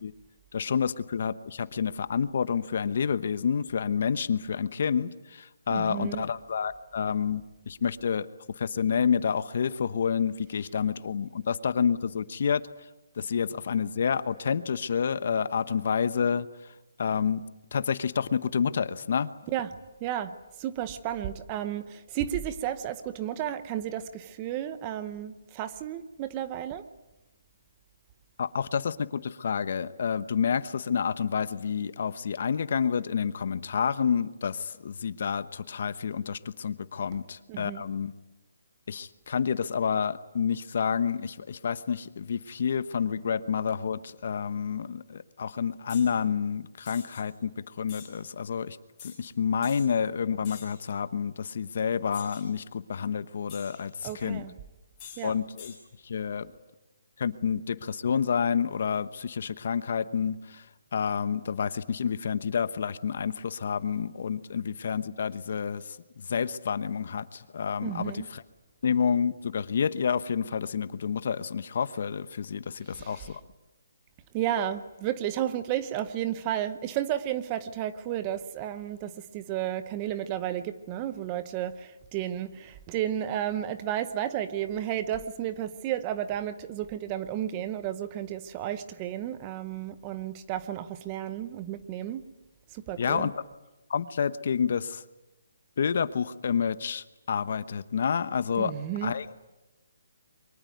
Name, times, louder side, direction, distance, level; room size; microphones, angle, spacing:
voice 1, 0.5-8.3 8.6-12.6 13.2-16.5 17.0-17.4 17.7-19.3 28.4-38.1 38.9-48.8 49.0-54.4 55.2-55.7 56.0-56.5 57.2-60.6 60.9-68.4 68.8-73.4 93.0-93.3 93.9-95.0 95.8-98.7 99.0-99.3, left 7 dB, 50° left, 1.0 m, -29 dB
voice 2, 5.7-6.2 19.5-19.7 20.0-20.3 20.6-26.9 37.5-37.8 54.0-54.5 55.2-55.3 67.8-68.3 72.9-73.2 74.3-92.2 92.7-93.3 98.6-99.2, right 11 dB, 20° right, 0.8 m, -32 dB
sound 1, 45.9-46.1 46.9-47.2 47.9-48.1 49.0-49.2 49.6-49.9 50.4-50.8 52.1-52.5 53.5-54.2 55.0-55.2 55.6-55.8, left 7 dB, 15° left, 7.2 m, -46 dB
23.5 x 23.5 x 9.4 m
hypercardioid pair, 170°, 0 cm